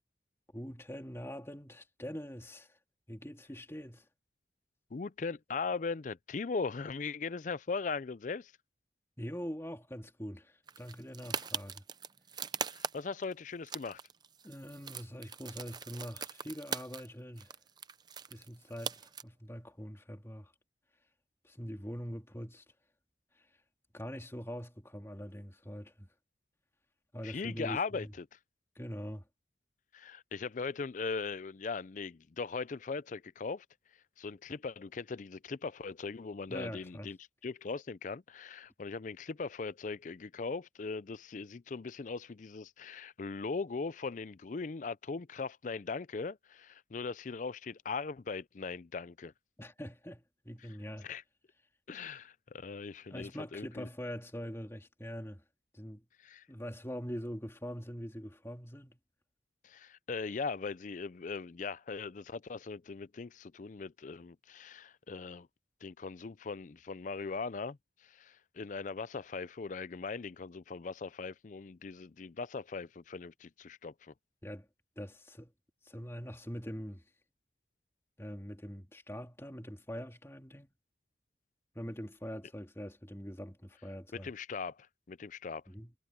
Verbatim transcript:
Guten Abend, Dennis. Wie geht's, wie steht's? Guten Abend, Timo. Mir geht es hervorragend und selbst? Jo, auch ganz gut. Danke der Nachfrage. Was hast du heute Schönes gemacht? Ähm, was habe ich großartig gemacht? Viel gearbeitet, bisschen Zeit auf dem Balkon verbracht, bisschen die Wohnung geputzt. Gar nicht so rausgekommen allerdings heute. Aber dafür Viel bin ich mir. gearbeitet. Genau. Ich habe mir heute, äh, ja, nee, doch heute ein Feuerzeug gekauft. So ein Clipper. Du kennst ja diese Clipper-Feuerzeuge, wo man Ja, da ja, den, klar. den Stift rausnehmen kann. Und ich habe mir ein Clipper-Feuerzeug äh, gekauft. Äh, das sieht so ein bisschen aus wie dieses Logo von den Grünen. Atomkraft, nein, danke. Nur, dass hier drauf steht Arbeit, nein, danke. Wie genial. Äh, ich Aber finde, ich das hat mag irgendwie. Clipper-Feuerzeuge recht gerne. Die sind, weißt du, warum die so geformt sind, wie sie geformt sind? Äh, ja, weil sie, äh, äh, ja, äh, das hat was mit, mit Dings zu tun, mit ähm, äh, dem Konsum von, von Marihuana in einer Wasserpfeife oder allgemein den Konsum von Wasserpfeifen, um diese, die Wasserpfeife vernünftig zu stopfen. Ja, das zum einen, ach so mit dem, äh, mit dem Stab da, mit dem Feuerstein-Ding? Oder mit dem Feuerzeug selbst, mit dem gesamten Mit Feuerzeug? dem Stab, mit dem Stab. Mhm.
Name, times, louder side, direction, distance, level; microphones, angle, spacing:
voice 1, 0.5-2.8 3.1-4.1 9.2-11.8 14.4-17.6 18.3-20.5 21.4-22.6 23.4-23.5 23.9-26.1 27.1-28.1 28.7-29.2 36.5-37.1 49.6-51.1 53.1-55.4 55.7-56.1 56.5-59.0 74.4-74.7 75.0-75.5 75.8-77.0 78.2-80.7 81.7-84.3 85.7-85.9, equal, 15° left, 2.9 m, -43 dB
voice 2, 4.9-8.5 12.7-14.0 27.2-28.3 29.9-33.7 34.2-37.2 37.4-49.3 51.0-51.2 51.9-53.9 56.2-56.5 59.6-65.5 65.8-74.1 84.1-85.6, left 4 dB, 40° left, 0.4 m, -39 dB
sound 1, 10.7-13.3 13.6-17.1 17.4-19.2, right 6 dB, 25° right, 0.5 m, -41 dB
head